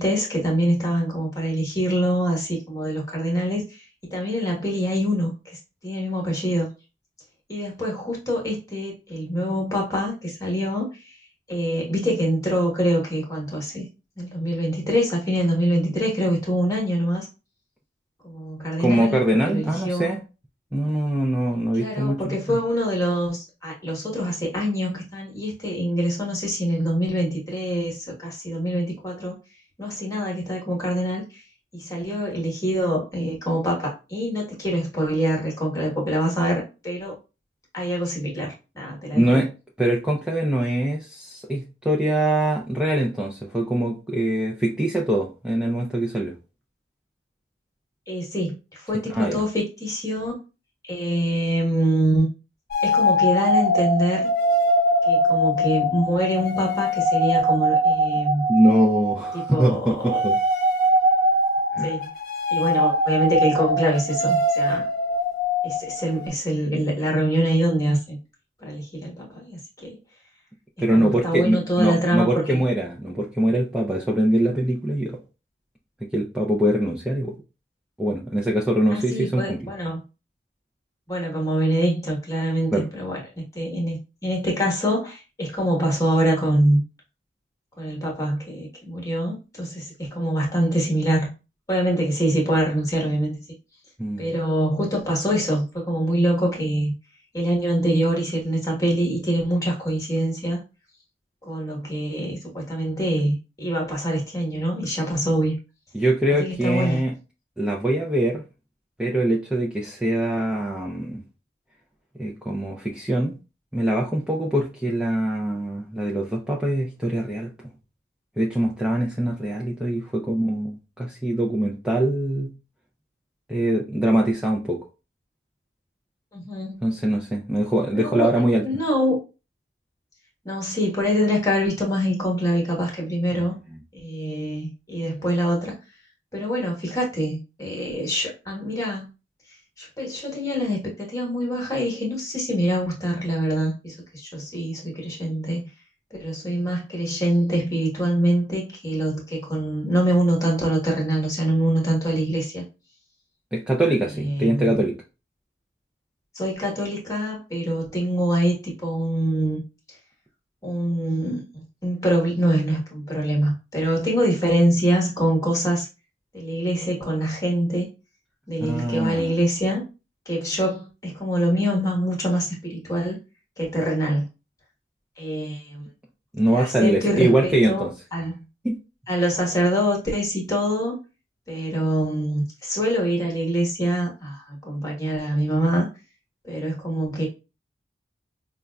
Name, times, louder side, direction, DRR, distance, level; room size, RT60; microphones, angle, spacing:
voice 1, 0.0-3.6 4.1-5.3 5.8-6.7 7.5-10.9 11.5-13.9 14.2-17.3 18.2-19.2 19.4-20.1 21.8-29.3 29.8-31.2 31.7-37.1 37.7-39.4 48.1-50.4 50.9-52.3 52.8-54.3 55.1-58.4 59.3-60.2 61.8-62.1 62.5-64.9 65.6-68.2 68.6-70.0 70.9-72.6 78.9-80.0 81.1-86.8 87.8-91.3 91.7-93.4 94.2-96.9 97.3-100.6 101.4-105.6 106.3-107.0 126.3-126.9 127.9-128.3 128.6-129.2 130.4-133.5 133.9-135.7 136.3-139.1 139.8-143.9 144.3-145.6 146.1-152.6 154.2-154.8 156.3-159.6 160.6-165.9 166.3-167.9 168.5-169.8 170.3-173.2 173.6-174.3 175.2-175.9 176.5-178.3 179.1-181.0 181.5-185.9 186.4-187.3, equal, 20° left, -1 dB, 1.1 m, -24 dB
voice 2, 18.8-20.2 20.7-22.6 39.1-39.5 39.8-46.3 48.9-49.4 58.5-60.4 61.7-61.9 70.8-75.2 76.1-77.3 78.0-79.6 82.7-82.9 94.0-94.3 105.9-107.1 107.6-108.4 109.0-111.2 112.2-113.4 113.7-117.5 118.4-122.5 123.5-124.8 126.8-128.6 133.3-133.5 153.5-154.9 168.6-169.4 176.3-177.9 178.6-178.7, right 1 dB, 5° right, -2 dB, 0.4 m, -23 dB
sound 1, 52.7-59.7 60.0-66.3, equal, 55° left, 0.8 m, -22 dB
5.1 x 2.3 x 2.2 m, 0.30 s
head